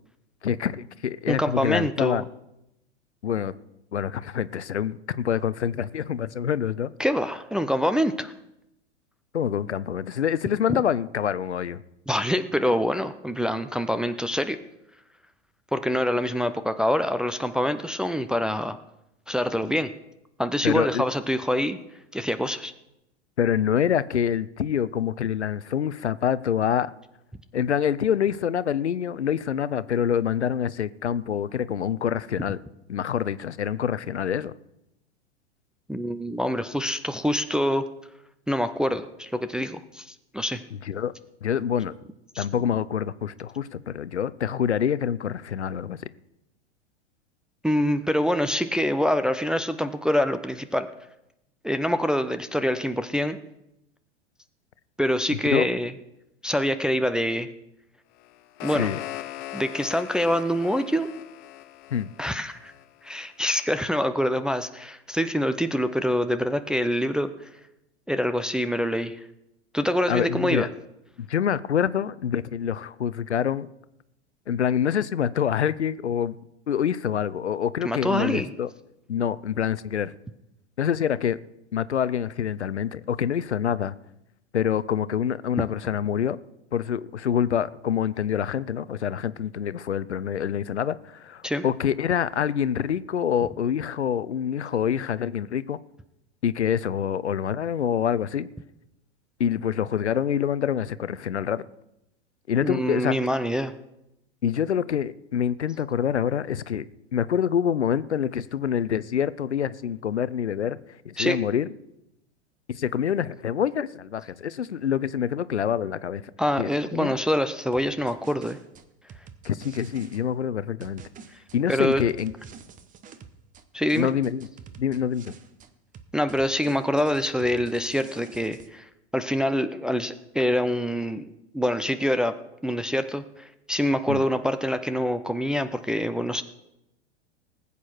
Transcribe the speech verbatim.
¿Qué, qué- qué- Un era como que campamento. lanzaba, bueno, bueno, campamento, será un campo de concentración más o menos, ¿no? ¿Qué va? Era un campamento. ¿Cómo que un campamento? Se, se les mandaban cavar un hoyo. Vale, pero bueno, en plan, campamento serio. Porque no era la misma época que ahora. Ahora los campamentos son para pasártelo bien. Antes igual Pero, dejabas a tu hijo ahí y hacía cosas. pero no era que el tío como que le lanzó un zapato a... En plan, el tío no hizo nada, el niño no hizo nada, pero lo mandaron a ese campo que era como un correccional. Mejor dicho, era un correccional eso. Mm, hombre, justo, justo, no me acuerdo, es lo que te digo. No sé. Yo, yo, bueno, tampoco me acuerdo justo, justo, pero yo te juraría que era un correccional o algo así. Mm, pero bueno, sí que, bueno, a ver, al final eso tampoco era lo principal. Eh, no me acuerdo de la historia al cien por ciento, pero sí Yo, que sabía que iba de, bueno, sí. de que estaban cavando un hoyo. Hmm. Y es que ahora no me acuerdo más. Estoy diciendo el título, pero de verdad que el libro era algo así, me lo leí. ¿Tú te acuerdas A bien de ver, cómo iba? yo, yo me acuerdo de que lo juzgaron, en plan, no sé si mató a alguien o, o hizo algo, o, o ¿Que creo que mató a alguien? molestó, no, en plan, sin querer. No sé si era que mató a alguien accidentalmente o que no hizo nada, pero como que una, una persona murió por su, su culpa, como entendió la gente, ¿no? O sea, la gente entendió que fue él, pero no, él no hizo nada. Sí. O que era alguien rico o, o hijo, un hijo o hija de alguien rico y que eso, o, o lo mataron o algo así. Y pues lo juzgaron y lo mandaron a ese correccional raro. Y no tengo que, o Mm, Ni sea, más ni idea. y yo de lo que me intento acordar ahora es que me acuerdo que hubo un momento en el que estuve en el desierto días sin comer ni beber y se iba a Sí. morir y se comía unas cebollas salvajes. Eso es lo que se me quedó clavado en la cabeza. Ah, Que se es, bueno, comía, eso de las cebollas no me acuerdo, ¿eh? que sí, que sí, yo me acuerdo perfectamente. Y no sé Pero, en qué, en- sí, no dime. dime, dime, no dime. No, pero sí que me acordaba de eso del desierto, de que al final al- era un... Bueno, el sitio era un desierto. Sí me acuerdo de Mm. una parte en la que no comía porque, bueno,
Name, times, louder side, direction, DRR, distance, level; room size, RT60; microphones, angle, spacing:
voice 1, 0.4-2.2 3.2-3.5 3.9-6.9 9.3-11.8 20.6-21.0 23.4-26.9 27.5-32.6 32.9-34.5 40.8-41.1 41.4-41.9 42.4-46.1 55.3-55.7 58.7-59.0 61.9-62.1 70.1-70.7 71.2-73.7 74.5-76.3 76.7-78.7 79.1-80.1 80.8-81.4 81.7-83.9 84.5-86.4 86.7-95.8 96.4-98.5 99.4-101.6 102.5-103.1 104.4-106.9 107.1-110.8 111.1-111.7 112.7-116.2 116.6-117.1 119.4-121.0 121.5-122.3 123.9-124.5 124.8-125.3 134.1-134.2, left 8 dB, 80° left, 17 dB, 0.6 m, -26 dB
voice 2, 1.3-2.2 7.0-8.3 12.1-14.6 15.7-18.8 19.3-19.9 20.4-21.8 22.1-22.7 35.9-37.8 38.5-40.6 42.3-42.4 47.6-50.9 51.6-53.4 55.0-55.9 56.4-57.5 58.6-58.9 59.5-61.1 62.2-62.7 63.0-67.5 68.1-69.2 69.7-70.7 77.8-78.5 85.6-85.7 91.4-91.6 102.6-103.7 111.2-111.4 116.4-118.6 121.7-122.0 123.7-124.1 126.1-128.8 129.1-131.2 131.5-132.3 132.6-136.4, equal, ahead, 8 dB, 0.4 m, -25 dB
sound 1, 58.2-63.2, left 15 dB, 45° left, 0.8 m, -40 dB
sound 2, 117.7-120.2 120.8-123.6 123.9-125.7 125.9-128.7, right 6 dB, 25° right, 1.0 m, -46 dB
19.5 x 8.4 x 4.4 m, 0.87 s
figure-of-eight pair, 95°, 33 cm